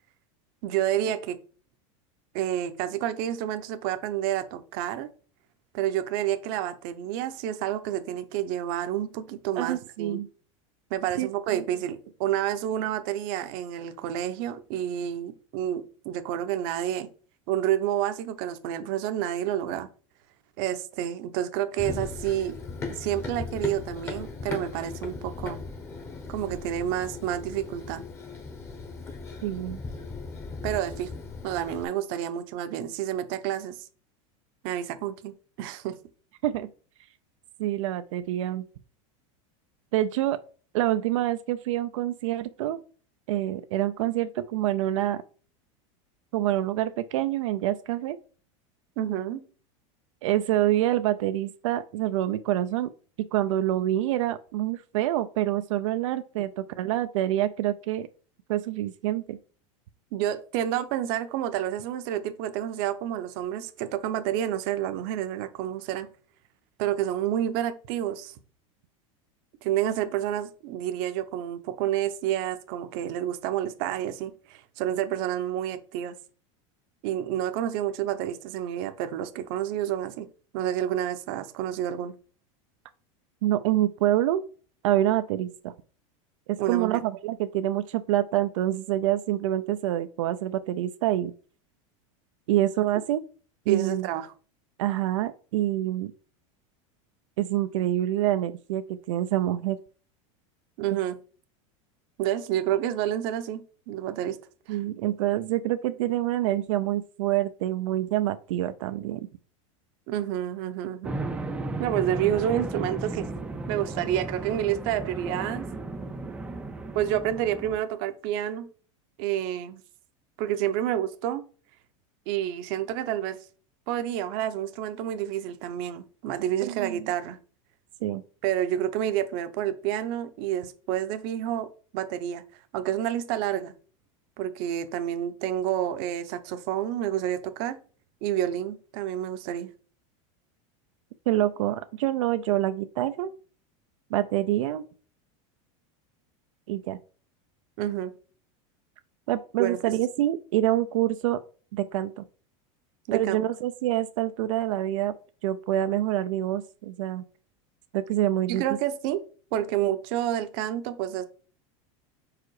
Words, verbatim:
Yo diría que eh, casi cualquier instrumento se puede aprender a tocar, pero yo creería que la batería sí es algo que se tiene que llevar un poquito Ah, más. sí, Me parece un sí, poco sí. difícil. Una vez hubo una batería en el colegio y mm, recuerdo que nadie, un ritmo básico que nos ponía el profesor, nadie lo lograba. Este, entonces creo que esa sí, siempre la he querido también, pero me parece un poco como que tiene más, más dificultad. Sí. Pero de fijo, no, también me gustaría mucho más bien. Si se mete a clases, me avisa con quién. Sí, la batería. De hecho, la última vez que fui a un concierto, eh, era un concierto como en una, como en un lugar pequeño, en Jazz Café. Ujú. Ese día el baterista se robó mi corazón y cuando lo vi era muy feo, pero solo el arte de tocar la batería creo que fue suficiente. Yo tiendo a pensar como tal vez es un estereotipo que tengo asociado como a los hombres que tocan batería, no sé, las mujeres, ¿verdad? ¿Cómo serán? Pero que son muy hiperactivos. Tienden a ser personas, diría yo, como un poco necias, como que les gusta molestar y así. Suelen ser personas muy activas. Y no he conocido muchos bateristas en mi vida, pero los que he conocido son así. No sé si alguna vez has conocido alguno. No, en mi pueblo había una baterista. Es Una como una mujer. familia que tiene mucha plata, entonces ella simplemente se dedicó a ser baterista y, y eso hace. Y ese es el Y, trabajo. ajá, y es increíble la energía que tiene esa mujer. Ujú. ¿Ves? Yo creo que suelen ser así, los bateristas. Y entonces yo creo que tiene una energía muy fuerte y muy llamativa también. Ujú, ujú, ujú. No, pues de fijo es un instrumento que me gustaría. Creo que en mi lista de prioridades, pues yo aprendería primero a tocar piano, eh, porque siempre me gustó y siento que tal vez podría. Ojalá, es un instrumento muy difícil también, más difícil que la Ujú. guitarra. Sí, Pero yo creo que me iría primero por el piano y después de fijo batería, aunque es una lista larga, porque también tengo eh, saxofón, me gustaría tocar, y violín también me gustaría. qué loco. Yo no, yo la guitarra, batería y ya. Ujú. Me, me Bueno, gustaría pues sí ir a un curso de canto, de pero yo no canto. sé si a esta altura de la vida yo pueda mejorar mi voz, o sea, creo que sería muy Yo creo que difícil. sí, porque mucho del canto pues es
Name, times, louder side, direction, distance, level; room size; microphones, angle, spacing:
voice 1, 0.6-1.4 2.3-5.1 5.7-10.2 10.9-17.1 17.5-19.9 20.6-22.6 22.9-25.6 26.3-28.0 30.6-31.1 31.4-33.8 34.6-36.0 49.0-49.4 60.1-66.1 66.8-68.3 69.6-76.1 77.0-80.3 80.5-82.1 86.6-87.0 93.7-94.3 100.8-101.2 102.2-104.4 104.7-104.8 110.1-111.1 111.8-113.3 113.7-115.7 116.9-118.7 119.2-119.8 120.4-121.4 122.3-123.4 123.9-127.4 128.4-131.7 131.9-132.4 132.7-133.7 134.4-137.8 138.2-139.7 147.8-148.1 149.6-150.0 153.1-153.4 158.5-159.2 159.5-161.2, right 11 dB, 50° right, 0.7 m, -29 dB
voice 2, 9.6-10.3 11.2-11.6 29.4-29.8 36.4-36.7 37.6-38.7 39.9-40.4 40.7-42.8 43.3-45.2 46.3-48.2 50.2-52.9 53.3-58.1 58.5-59.4 83.4-84.4 84.8-85.7 86.5-91.3 92.5-93.2 93.7-94.1 94.8-96.1 97.4-99.8 104.7-109.3 126.6-127.1 128.0-128.2 141.3-143.3 144.1-144.8 146.7-147.0 149.3-151.4 151.7-152.2 153.1-155.1 155.4-157.2 157.9-158.6, right 13 dB, 85° right, 0.5 m, -26 dB
Run, 21.8-31.8, left 4 dB, 15° left, 0.8 m, -38 dB
sound 1, 111.0-117.8, right 2 dB, 5° right, 0.4 m, -34 dB
4.8 x 4.8 x 4.7 m
supercardioid pair, 170°, 16 cm